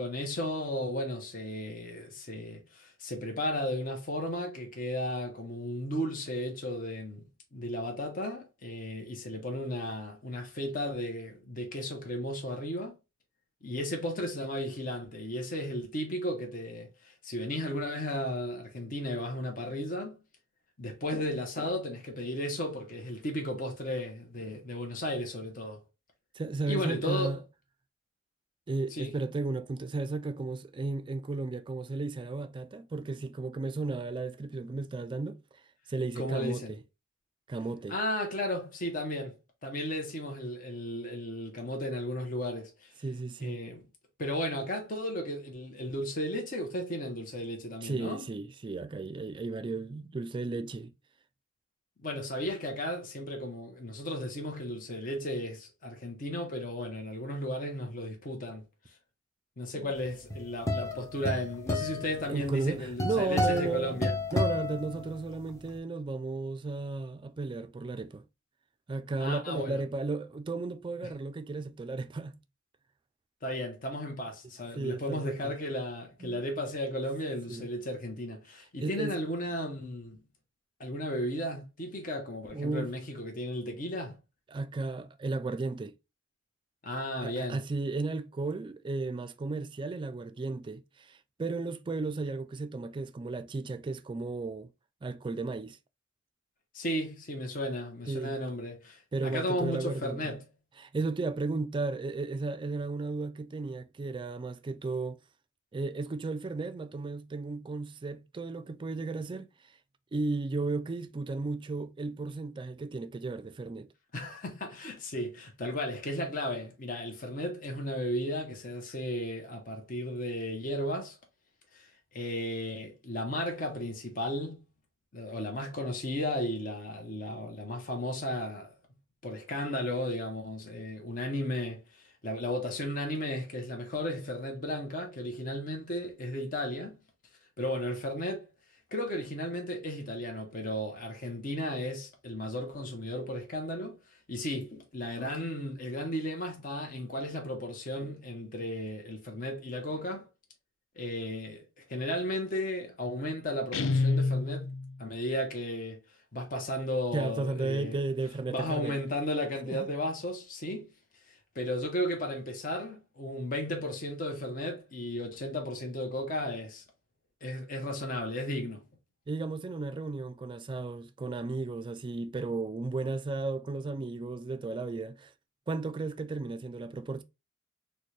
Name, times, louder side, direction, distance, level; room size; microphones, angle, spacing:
voice 1, 0.0-7.2 7.5-12.9 13.6-20.2 20.8-25.8 26.7-27.4 28.9-29.1 36.2-36.7 37.9-39.4 39.6-42.9 43.4-43.8 44.2-48.2 52.0-58.9 59.6-64.1 69.2-69.8 73.4-80.2 80.8-84.2 86.8-87.6 96.7-100.4 114.1-121.2 121.7-124.6 125.1-128.7 129.2-137.0 137.6-138.5 138.9-150.3 151.0-154.7 155.0-156.0 156.3-158.0 158.5-160.9 161.3-166.8 167.4-168.8, left 1 dB, 45° left, 0.8 m, -34 dB
voice 2, 26.3-27.4 28.7-35.4 35.9-36.8 37.5-38.0 43.0-43.6 47.8-50.9 59.7-59.9 62.3-64.0 64.3-68.2 68.9-72.4 74.8-75.6 76.2-76.4 77.5-77.7 78.8-79.2 82.5-82.9 84.5-85.9 87.2-94.7 95.0-95.8 98.1-98.4 99.1-100.4 100.8-105.2 105.7-109.5 110.1-113.9 157.1-159.0 159.6-159.9 169.3-175.3 175.7-177.2, right 3 dB, 25° right, 0.3 m, -34 dB
sound 1, 60.1-65.5, left 1 dB, 15° left, 0.7 m, -32 dB
Guitar, 153.7-155.0, left 3 dB, 75° left, 0.4 m, -28 dB
4.1 x 2.2 x 3.1 m
head